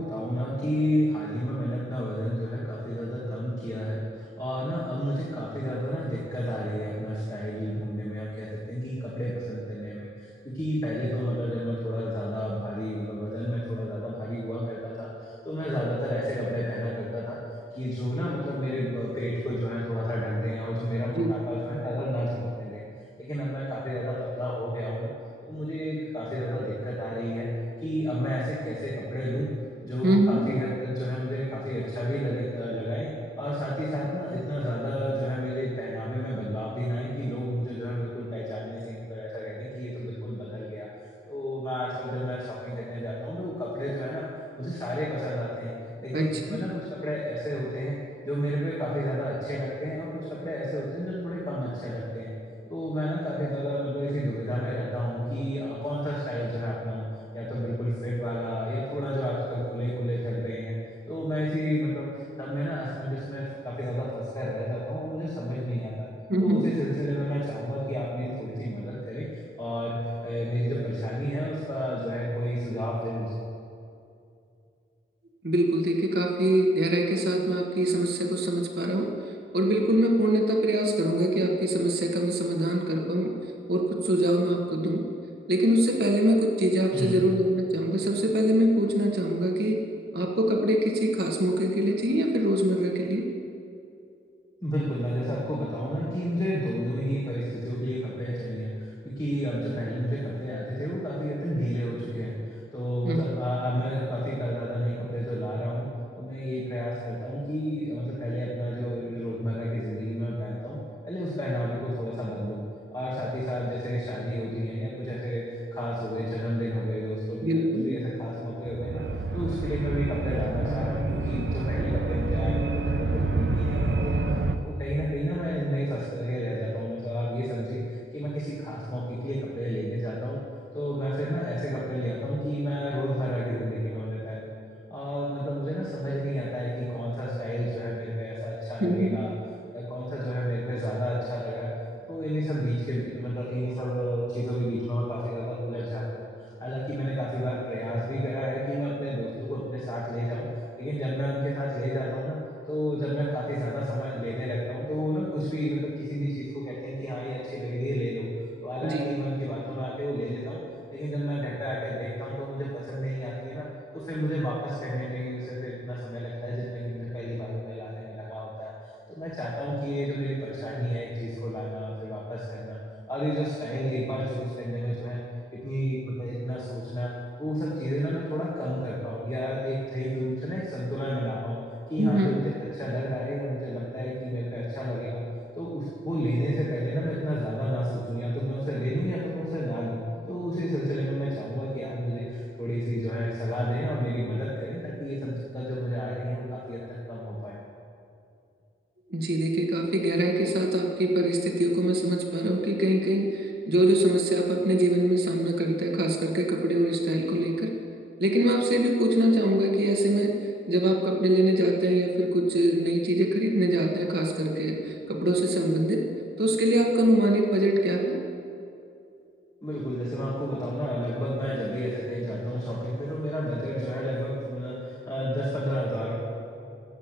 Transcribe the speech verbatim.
बताऊँ ना कि हाल ही में मैंने अपना वज़न जो है काफ़ी ज़्यादा कम किया है और ना अब मुझे काफ़ी ज़्यादा ना दिक्कत आ रही है अपना स्टाइल ढूँढने में, आप कह सकते हैं कि कपड़े पसंद करने में। क्योंकि पहले तो मतलब जब मैं थोड़ा ज़्यादा भारी मतलब वज़न में थोड़ा ज़्यादा भारी हुआ करता था, तो मैं ज़्यादातर ऐसे कपड़े पहना करता था कि जो ना मतलब मेरे ब पेट को जो है थोड़ा-सा ढक दें और जो मेरा जी, मोटापा जो है ज़्यादा ना झलकने दें। लेकिन अब मैं काफ़ी ज़्यादा पतला हो गया हूँ, तो मुझे एक काफ़ी ज़्यादा दिक्कत आ रही है कि अब मैं ऐसे कैसे कपड़े लूँ जो हुँ, काफ़ी हद तक जो है मुझे काफ़ी अच्छा भी लगे अ, लगाएँ और साथ ही साथ ना इतना ज़्यादा जो है मेरे पहनावे में बदलाव भी ना आए कि लोग मुझे जो है बिल्कुल पहचानने से ही मतलब ऐसा कह दें कि ये तो बिल्कुल बदल गया। तो मैं आजकल जब मैं शॉपिंग करने जाता हूँ तो कपड़े जो है ना मुझे सारे पसंद आते हैं। लेकिन उसमें अच्छा, ना कुछ कपड़े ऐसे होते हैं जो मेरे पे काफ़ी ज़्यादा अच्छे लगते हैं और कुछ कपड़े ऐसे होते हैं जो थोड़े कम अच्छे लगते हैं। तो मैं ना काफ़ी ज़्यादा मतलब इसी दुविधा में रहता हूँ कि अ, कौन-सा स्टाइल जो है अपनाऊँ? या तो बिल्कुल फिट वाला या थोड़ा जो आजकल खुले-खुले चल रहे हैं। तो मैं इसी मतलब सब में ना असमंजस में काफ़ी ज़्यादा फँस कर रह जाता हूँ और मुझे समझ नहीं आता। हुँ, तो हुँ, उसी सिलसिले में मैं चाहूँगा कि आप मेरी थोड़ी-सी मदद करें और अ, मेरी जो परेशानी है उसका जो है कोई सुझाव दें मुझे। बिल्कुल देखिए काफ़ी गहराई के साथ मैं आपकी समस्या को समझ पा रहा हूँ और बिल्कुल मैं पूर्णतः प्रयास करूँगा कि आपकी समस्या का मैं समाधान कर पाऊँ और कुछ सुझाव मैं आपको दूँ। लेकिन उससे पहले मैं कुछ चीज़ें आपसे हुँ। ज़रूर जानना चाहूँगा। सबसे पहले मैं पूछना चाहूँगा कि आपको कपड़े किसी ख़ास मौके के लिए चाहिए या फिर रोज़मर्रा के लिए? बिल्कुल, मैं जैसे आपको बताऊँ ना कि मुझे दोनों ही परिस्थितियों के लिए कपड़े चाहिए, क्योंकि अब जो पहले मुझे कपड़े आते थे वो काफ़ी हद तक ढीले हो चुके हैं। तो हुँ, मतलब अ, अब मैं काफ़ी क ज़्यादा नए कपड़े जो ला रहा हूँ, तो मैं यही प्रयास करता हूँ कि मतलब पहले अपना जो रोज़मर्रा की ज़िंदगी में मैं पहनता हूँ, पहले उस पहनावे को थोड़ा-सा बदलूँ। और साथ ही साथ जैसे शादी होती है या कुछ ऐसे ख़ास हो गए, जन्मदिन हो गए दोस्तों के या कुछ बिल्कुल। भी ऐसे ख़ास मौके हो गए ना, तो उसके लिए मैं भी कपड़े लाना चाह रहा हूँ, क्योंकि जो पहले कपड़े मुझे आए हैं वो मतलब बिल्कुल भी नहीं थे। तो कहीं न कहीं ना मैं इनमें ही फँस कर के रह जाता हूँ। मतलब आप ये समझिए कि मैं किसी ख़ास मौके के लिए कपड़े लेने जाता हूँ, तो मैं फिर ना ऐसे कपड़े ले आता हूँ कि मैं रोज़मर्रा की ज़िंदगी में उन्हें पहनूँ। और मतलब मुझे ना समझ नहीं आता है कि कौन-सा स्टाइल जो है मेरे पे ऐसा अच्छा हुँ, हुँ। लगेगा या कौन-सा जो है मेरे पे ज़्यादा अच्छा लग रहा है। तो इन्हीं सब बीच के मतलब इन्हीं सब चीज़ों के बीच में मैं काफ़ी ज़्यादा उलझ जाता हूँ। हालाँकि मैंने काफ़ी बार प्रयास भी करा है कि मैं अपने दोस्तों को अपने साथ ले जाऊँ, लेकिन जब मैं उनके साथ ले जाता हूँ ना, तो जब मैं काफ़ी ज़्यादा सामान लेने लगता हूँ, तो वो ना कुछ भी मतलब किसी भी चीज़ को कहते हैं कि हाँ, ये अच्छी लग रही है, ले लो। तो जी। हालाँकि मैं उनकी बातों में आके वो ले लेता हूँ, लेकिन जब मैं घर पे आके देखता हूँ, तो मुझे पसंद नहीं आती है ना, तो फिर मुझे वापस करने में ही सिर्फ़ इतना समय लगता है, जितना कि मुझे पहली बार उन्हें लाने में लगा होता है। तो मैं चाहता हूँ कि ये जो मेरी परेशानी है, एक चीज़ को लाना, फिर वापस करना और ये जो स्टाइल एक बार चॉइस करने में जो है, इतनी मतलब इतना सोचना, वो सब चीज़ें ना मैं थोड़ा कम कर पाऊँ या एक सही रूप से ना एक संतुलन बना पाऊँ। कि हुँ, हाँ, जो हुँ। मुझे अच्छा लग रहा है या मुझे लगता है कि मेरे पे अच्छा लगेगा, तो उसको लेने से पहले ना मैं इतना ज़्यादा ना सोचूँ, या तो मैं उसे ले लूँ या तो मैं उसे ना लूँ। तो उसी सिलसिले में मैं चाहूँगा कि आप मुझे थोड़ी-सी जो है सलाह दें और मेरी मदद करें, ताकि ये सब दिक्कत जो मुझे आ रही है वो काफ़ी हद तक कम हो पाएँ। जी, देखिए काफ़ी गहराई के साथ आपकी परिस्थितियों को मैं समझ पा रहा हूँ कि कहीं-कहीं जो-जो समस्या आप अपने जीवन में सामना करते हैं, ख़ास करके कपड़े और स्टाइल को लेकर। लेकिन मैं आपसे ये भी पूछना चाहूँगा कि ऐसे में जब आप कपड़े लेने जाते हैं या फिर कुछ नई चीज़ें खरीदने जाते हैं, ख़ास करके कपड़ों से संबंधित, तो उसके लिए आपका अनुमानित बजट क्या है? बिल्कुल, जैसे मैं आपको बताऊँ ना, लगभग मैं जब भी ऐसे कहीं जाता हूँ शॉपिंग पे, तो मेरा बजट जो है लगभग अ, दस पंद्रह हज़ार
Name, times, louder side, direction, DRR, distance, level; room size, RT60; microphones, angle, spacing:
voice 1, 0.0-17.4 17.7-22.8 23.2-25.1 25.5-27.5 27.8-29.5 29.8-33.1 33.4-40.9 41.3-44.2 44.6-45.7 46.0-48.0 48.2-52.3 52.7-57.1 57.3-60.8 61.1-66.1 66.4-73.4 86.9-87.2 94.6-105.9 106.2-110.8 111.0-112.6 112.9-119.0 119.3-124.2 124.6-130.4 130.7-134.5 134.9-139.3 139.7-141.7 142.1-150.5 150.8-152.4 152.7-158.3 158.6-160.6 160.9-163.7 163.9-168.7 169.1-172.8 173.1-175.2 175.5-177.1 177.4-181.6 181.9-185.2 185.6-190.0 190.3-197.6 219.6-226.1, equal, 20° left, -5 dB, 1.8 m, -31 dB
voice 2, 30.0-30.4 46.1-46.3 66.3-66.7 75.4-79.1 79.5-83.3 83.7-85.0 85.5-89.8 90.1-93.3 103.0-103.2 117.4-117.9 138.8-139.2 158.8-159.1 182.0-182.3 199.1-207.7 208.2-210.3 210.7-216.0 216.4-218.2, right 1 dB, 60° right, 2 dB, 1.4 m, -24 dB
sound 1, 118.7-124.6, right 2 dB, 75° right, 0.7 m, -28 dB
13.0 x 8.4 x 7.5 m, 2.5 s
head